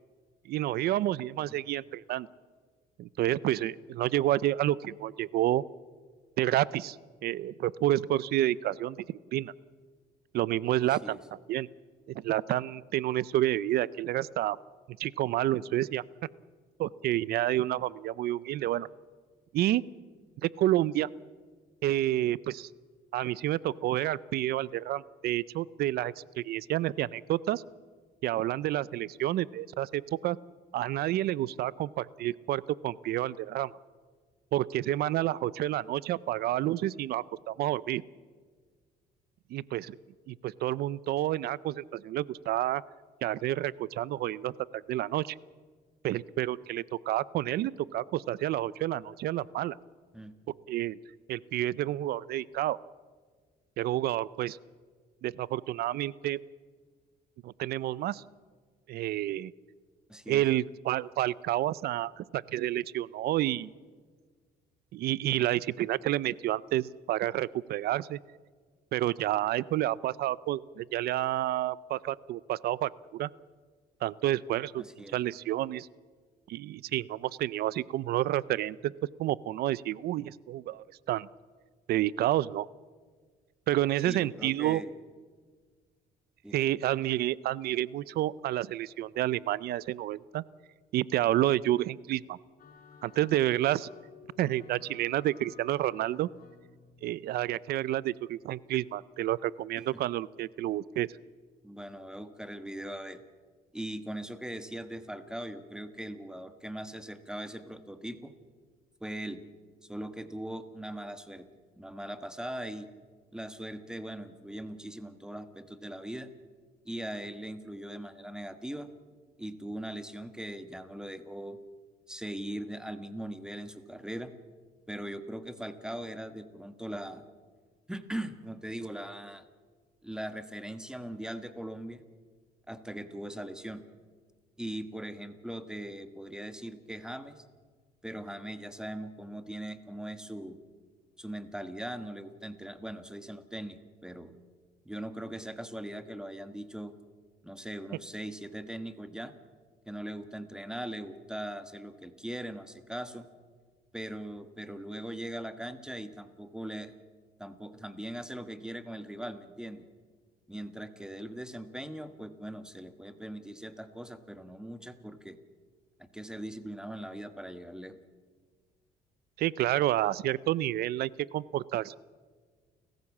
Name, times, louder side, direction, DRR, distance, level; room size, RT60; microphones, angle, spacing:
voice 1, 0.5-2.3 3.0-5.6 6.4-7.0 7.2-9.5 10.3-11.2 11.5-11.7 12.1-14.6 15.0-16.0 16.8-18.9 19.5-19.8 20.4-21.1 21.8-22.7 23.1-27.6 28.2-30.4 30.7-33.8 34.5-38.0 39.5-40.0 40.3-42.8 43.2-45.4 46.0-49.8 50.7-51.0 51.3-52.8 53.8-54.6 55.2-56.4 57.4-58.2 58.9-59.5 60.3-63.7 64.9-68.2 68.9-73.3 74.0-74.8 75.1-75.9 76.5-78.9 79.2-81.3 81.9-82.7 83.7-84.8 86.5-90.4 90.9-92.4 93.0-93.9 94.4-96.3 97.0-101.1 169.4-172.0, right 14 dB, 65° right, 22 dB, 0.5 m, -29 dB
voice 2, 10.8-11.2 50.1-50.3 60.1-60.4 74.8-75.2 84.1-84.9 86.4-86.8 99.9-100.0 101.6-103.2 103.7-108.3 109.0-109.4 109.9-111.5 111.8-112.9 113.3-116.3 116.8-118.9 119.4-121.6 122.1-124.3 124.9-127.2 127.9-129.5 130.0-132.0 132.7-133.8 134.6-137.4 138.0-140.6 141.2-144.3 144.8-146.9 147.4-149.3 149.9-153.3 153.9-156.9 157.4-159.8 160.5-165.4 166.0-168.0, right 1 dB, 5° right, 10 dB, 1.5 m, -40 dB
sound 1, 92.6-98.3, left 6 dB, 60° left, 2.7 m, -55 dB
29.5 x 14.5 x 7.3 m, 1.5 s
cardioid pair, 110°, 17 cm